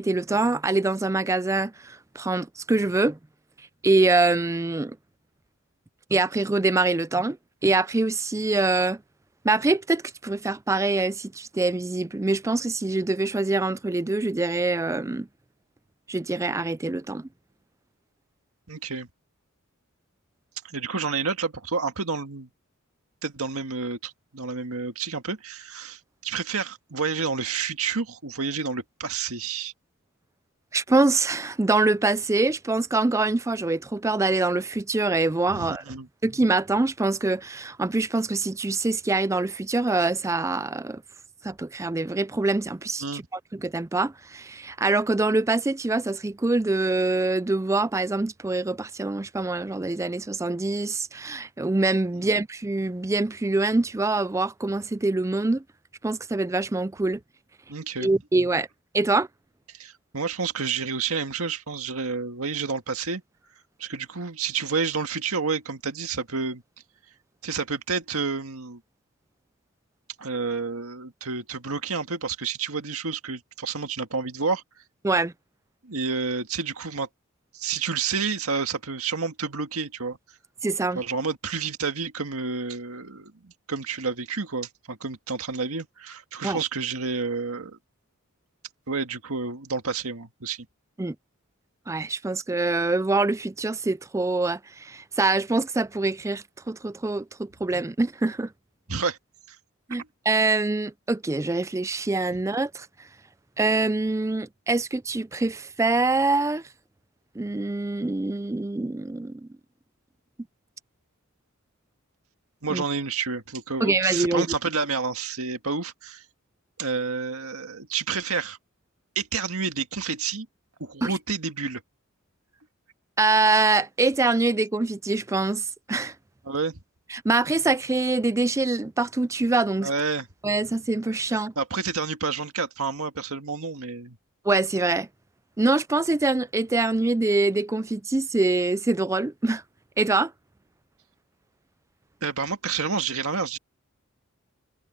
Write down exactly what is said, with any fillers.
le temps, aller dans un magasin, prendre ce que je veux et, euh, et après redémarrer le temps. Et après aussi... euh, Mais après, peut-être que tu pourrais faire pareil euh, si tu étais invisible. Mais je pense que si je devais choisir entre les deux, je dirais, euh, je dirais arrêter le temps. Ok. Et du coup, j'en ai une autre là pour toi, un peu dans le, peut-être dans le même, euh, tr- dans la même euh, optique un peu. Tu préfères voyager dans le futur ou voyager dans le passé? Je pense dans le passé, je pense qu'encore une fois, j'aurais trop peur d'aller dans le futur et voir euh, ce qui m'attend. Je pense que, en plus, je pense que si tu sais ce qui arrive dans le futur, euh, ça, ça peut créer des vrais problèmes. En plus, si tu Hmm. vois un truc que t'aimes pas. Alors que dans le passé, tu vois, ça serait cool de, de voir, par exemple, tu pourrais repartir dans, je sais pas moi, genre dans les années soixante-dix ou même bien plus, bien plus loin, tu vois, voir comment c'était le monde. Je pense que ça va être vachement cool. Ok. Et, et ouais. Et toi? Moi, je pense que je dirais aussi la même chose. Je pense que je dirais euh, voyager dans le passé. Parce que du coup, si tu voyages dans le futur, ouais, comme t'as dit, ça peut, tu sais, ça peut peut-être euh, euh, te, te bloquer un peu parce que si tu vois des choses que forcément tu n'as pas envie de voir, Ouais, et euh, tu sais, du coup, main- si tu le sais, ça, ça peut sûrement te bloquer, tu vois. c'est ça. Enfin, genre en mode plus vivre ta vie comme, euh, comme tu l'as vécu, quoi. Enfin, comme tu es en train de la vivre. Du coup, je Ouais. pense que je dirais, euh, ouais, du coup, euh, dans le passé, moi, aussi. Mm. Ouais, je pense que voir le futur, c'est trop. euh, Ça, je pense que ça pourrait créer trop, trop, trop, trop de problèmes. Ouais. Euh, ok, je réfléchis à un autre. Euh, est-ce que tu préfères... Hmm, Moi, j'en ai une, si tu veux, au cas Ok, où. vas-y, Par contre, c'est un vas-y. peu de la merde, hein, c'est pas ouf. Euh, tu préfères éternuer des confettis ou rôter des bulles? Euh, éternuer des confitis, je pense. Ah ouais? Mais après, ça crée des déchets partout où tu vas, donc Ouais. ouais, ça c'est un peu chiant. Après, t'éternues pas vingt-quatre. Enfin, moi, personnellement, non, mais... Ouais, c'est vrai. Non, je pense éternu- éternuer des, des confitis, c'est c'est drôle. Et toi? Euh, bah, moi, personnellement, je dirais l'inverse.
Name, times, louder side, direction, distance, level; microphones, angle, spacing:
voice 1, 0.0-3.2 3.8-5.0 6.1-7.4 7.6-9.0 9.4-15.3 16.1-17.3 30.7-35.8 36.2-41.0 41.4-55.6 56.0-57.2 58.0-58.7 58.9-59.3 75.0-75.3 80.6-81.0 86.4-86.6 91.0-91.2 91.9-98.5 99.9-102.9 103.6-106.6 107.4-109.4 112.7-112.8 113.8-114.5 121.0-121.1 123.2-126.1 127.1-129.9 130.4-131.5 134.5-135.1 135.6-139.6 140.0-140.3, right 2 dB, 15° right, 0.4 m, -24 dB
voice 2, 18.7-19.1 20.6-22.5 23.2-29.7 35.5-36.1 43.0-43.2 52.2-52.3 57.7-58.1 59.7-63.2 63.8-66.6 67.4-68.8 70.2-74.6 75.8-77.1 77.5-80.2 81.0-87.8 88.9-90.7 98.9-99.2 112.6-116.2 116.8-118.6 119.2-120.5 120.8-121.8 126.5-126.8 129.8-130.3 131.6-134.2 142.2-143.6, right 5 dB, 90° right, 1.9 m, -29 dB
head